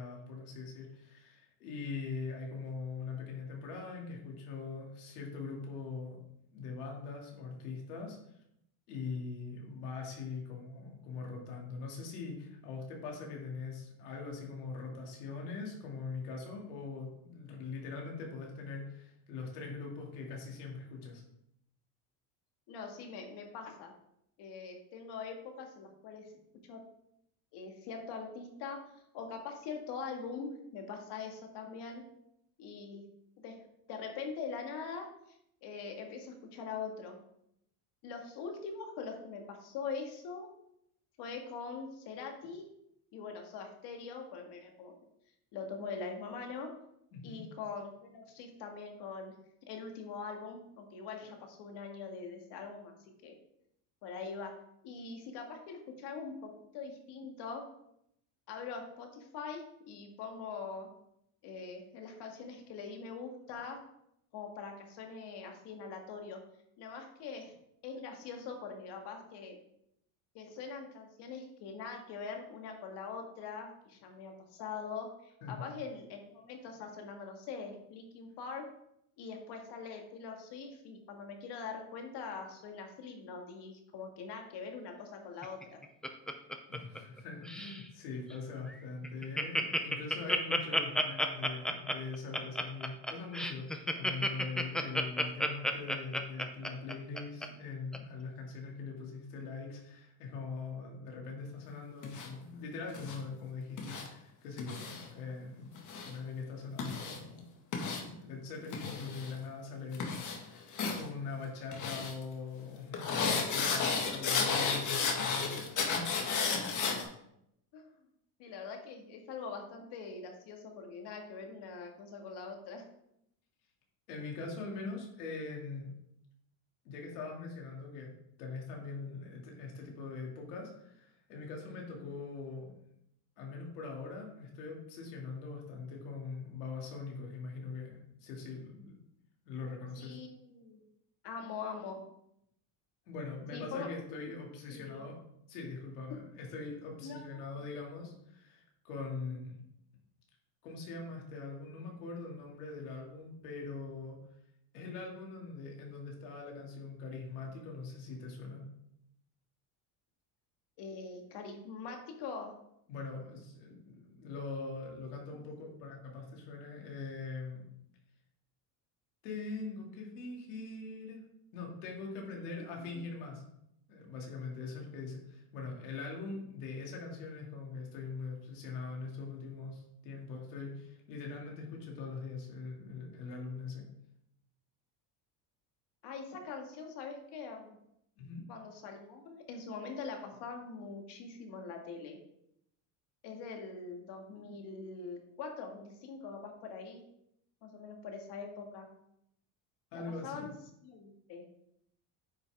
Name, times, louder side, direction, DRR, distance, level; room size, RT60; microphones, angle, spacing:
voice 1, 0.0-6.2 6.5-8.2 8.9-21.2 47.1-47.4 75.4-75.7 86.7-105.7 106.0-107.5 107.8-115.6 115.9-116.3 124.1-125.9 126.8-128.1 128.4-132.7 133.4-139.0 139.5-140.2 143.1-145.2 145.5-149.6 150.6-154.2 154.7-158.6 162.9-167.7 169.2-171.2 171.5-173.4 173.9-183.9 188.2-188.4 199.9-200.5, left 4 dB, 90° left, -1 dB, 2.6 m, -42 dB
voice 2, 22.7-23.9 24.4-26.3 26.6-26.8 27.5-32.0 32.6-33.0 33.4-33.6 33.9-35.1 35.6-37.2 38.0-40.5 41.2-42.6 43.1-44.9 45.5-46.7 47.2-49.4 49.7-52.9 53.2-53.3 54.0-54.5 54.8-57.6 58.5-60.9 61.4-63.8 64.3-66.4 66.8-67.5 67.8-69.6 70.3-78.6 79.2-85.8 117.7-117.8 118.4-122.8 140.0-140.8 141.2-142.0 143.5-143.9 144.7-145.1 147.0-147.6 149.2-149.4 160.8-162.5 165.3-165.7 172.8-173.0 186.0-187.8 188.5-192.2 193.2-197.0 197.6-198.9 199.9-200.5 200.8-201.5, left 5 dB, 65° left, 3 dB, 1.9 m, -43 dB
Laughter, 85.4-87.2 87.5-87.8 88.3-88.4 88.7-88.8 89.0-97.5 97.9-98.0, equal, ahead, 0.6 m, -31 dB
sound 1, 102.0-102.3 102.9-103.2 103.8-104.1 104.6-105.0 105.7-106.1 106.8-107.2 107.7-108.0 108.7-109.3 109.9-110.4 110.7-111.0 111.7-112.1 112.9-117.0, left 5 dB, 40° left, 1.8 m, -33 dB
9.3 x 5.5 x 3.5 m, 0.76 s
supercardioid pair, 110°, 44 cm